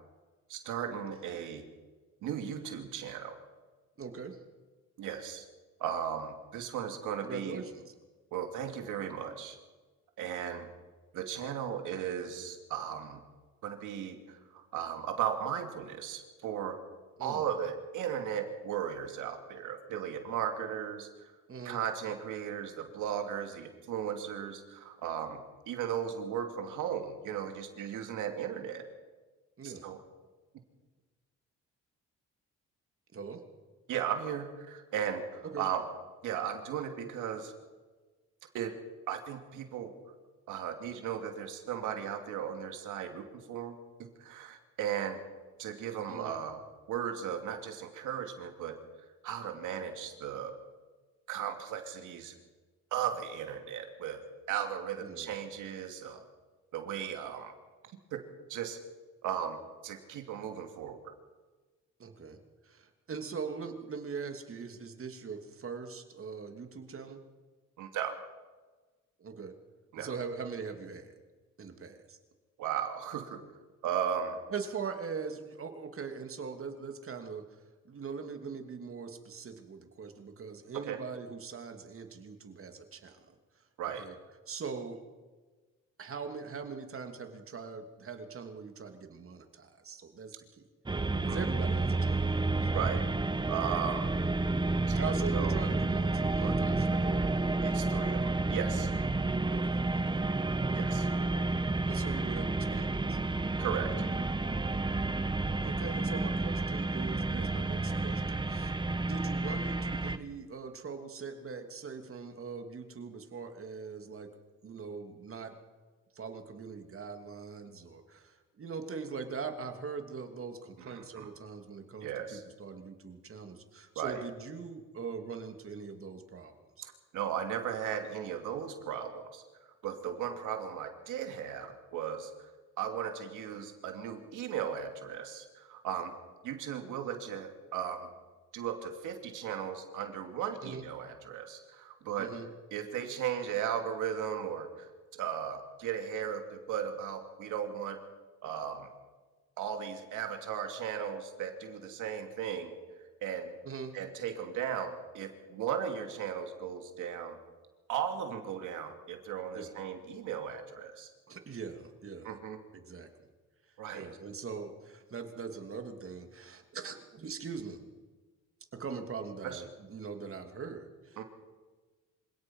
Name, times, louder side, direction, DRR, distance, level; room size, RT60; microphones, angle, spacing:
voice 1, 0.5-1.6 2.2-3.4 5.0-5.5 5.8-7.6 8.3-9.6 10.2-10.7 11.1-13.2 13.6-16.8 17.2-21.1 21.6-28.9 29.6-30.0 33.9-35.9 36.2-37.5 38.5-38.8 39.1-39.9 40.5-45.2 45.6-46.6 46.9-48.8 49.2-50.5 51.3-52.3 52.9-54.2 54.5-56.2 56.7-57.5 58.1-58.2 58.5-58.8 59.2-61.0 67.8-68.2 69.9-70.1 72.6-73.4 73.8-74.4 80.8-81.0 83.8-84.1 91.3-91.4 92.7-93.0 93.5-94.1 94.9-95.1 95.3-95.6 96.4-96.7 97.6-98.9 100.7-101.1 103.6-103.9 120.8-121.3 122.0-122.4 124.0-124.2 126.8-129.4 129.8-132.5 132.8-136.1 136.4-138.1 138.5-142.3 142.7-144.9 145.1-148.0 148.4-148.9 149.6-152.7 153.2-153.5 153.9-157.4 157.9-161.1 162.2-162.6 163.8-164.1 169.4-169.6 171.2-171.3, right 9 dB, 90° right, 6 dB, 2.6 m, -36 dB
voice 2, 4.0-4.4 7.2-7.9 17.2-17.4 21.5-21.8 29.6-29.8 33.1-33.4 35.5-35.7 46.1-46.3 55.0-55.4 62.0-62.4 62.6-67.2 69.2-69.6 70.0-71.2 71.6-72.2 74.5-77.4 77.9-83.4 84.0-84.1 84.5-85.0 86.0-90.3 91.2-92.4 92.6-92.8 94.9-97.3 99.5-100.2 101.2-101.5 101.9-103.2 105.6-108.7 109.0-114.3 114.6-115.5 116.1-126.9 140.6-140.8 142.2-142.5 153.6-153.9 159.5-159.7 161.3-162.3 162.7-163.1 163.9-167.8 168.7-171.2, right 5 dB, 45° right, 6 dB, 3.0 m, -42 dB
sound 1, 90.9-110.2, right 2 dB, 15° right, 1.1 m, -30 dB
26.5 x 17.5 x 5.7 m, 1.3 s
cardioid pair, 90°, 30 cm